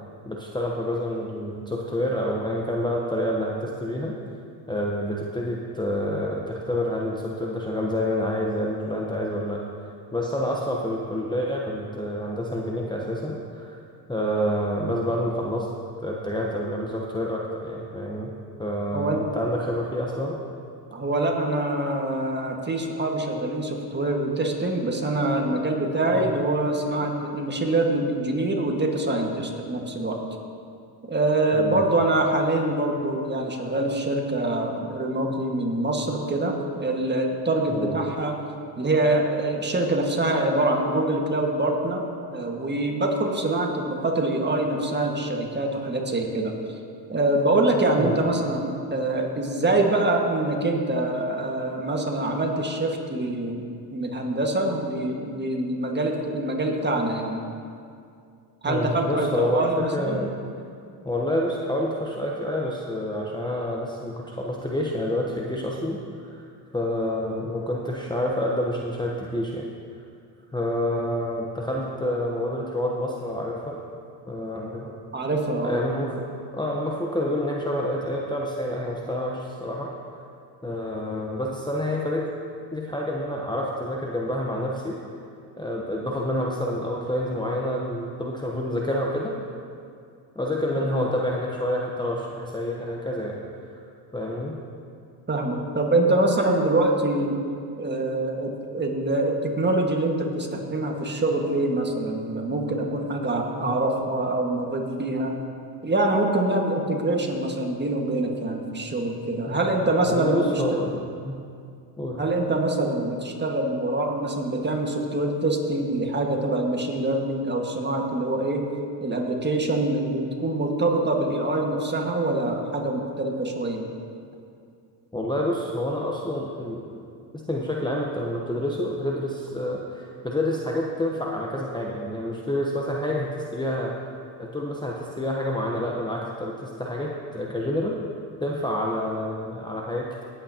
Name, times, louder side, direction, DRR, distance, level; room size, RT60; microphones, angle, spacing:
voice 1, 0.3-4.1 4.7-13.8 14.1-15.7 16.0-18.3 18.6-20.4 26.1-26.3 31.5-31.8 37.7-37.9 48.0-48.2 58.7-60.3 61.0-66.5 66.7-69.7 70.5-73.8 74.3-75.0 75.6-76.2 76.5-79.9 80.6-82.2 82.7-85.0 85.6-89.3 90.3-93.4 94.1-94.6 103.6-103.8 109.5-109.6 109.9-111.4 112.0-112.2 125.1-127.0 127.3-133.9 134.4-138.0 138.4-140.2, left 1 dB, 10° left, -2 dB, 1.0 m, -28 dB
voice 2, 18.9-19.2 20.9-30.2 31.1-38.4 38.8-46.5 47.1-53.7 53.9-57.4 58.6-60.2 75.1-75.8 90.8-91.1 95.3-97.4 97.8-105.4 105.8-110.6 112.2-118.7 119.0-123.9, right 2 dB, 20° right, 1 dB, 1.7 m, -25 dB
18.5 x 8.8 x 2.9 m, 2.4 s
supercardioid pair, 80°, 50 cm